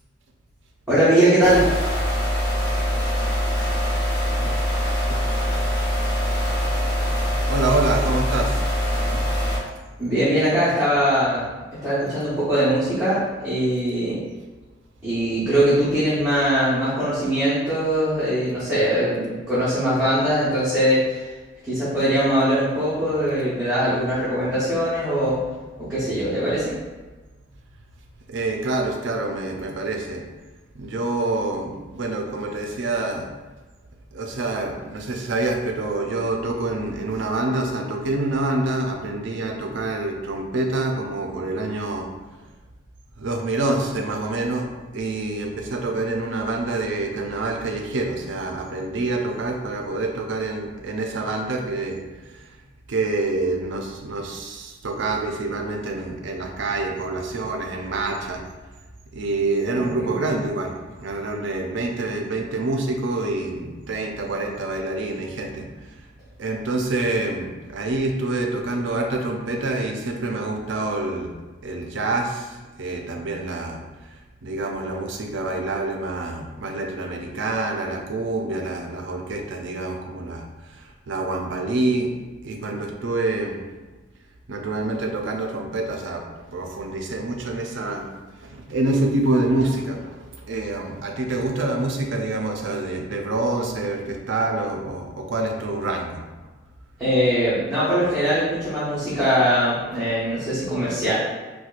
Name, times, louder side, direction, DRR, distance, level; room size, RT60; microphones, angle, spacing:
voice 1, 0.9-1.6 10.0-11.4 11.8-14.2 15.0-21.3 21.6-25.4 25.8-26.7 59.7-60.1 97.0-101.1, equal, 5° right, -14 dB, 0.9 m, -21 dB
sound 1, 1.4-9.6, equal, 45° left, 1.2 m, -23 dB
voice 2, 7.5-8.6 28.3-30.2 30.7-33.3 34.1-42.1 43.2-44.7 44.9-52.6 52.9-58.4 59.1-66.1 66.4-71.3 71.6-73.8 74.1-82.1 82.4-83.6 84.5-86.2 86.5-96.2, right 2 dB, 70° right, 2 dB, 0.5 m, -26 dB
4.2 x 2.2 x 2.4 m, 1.2 s
head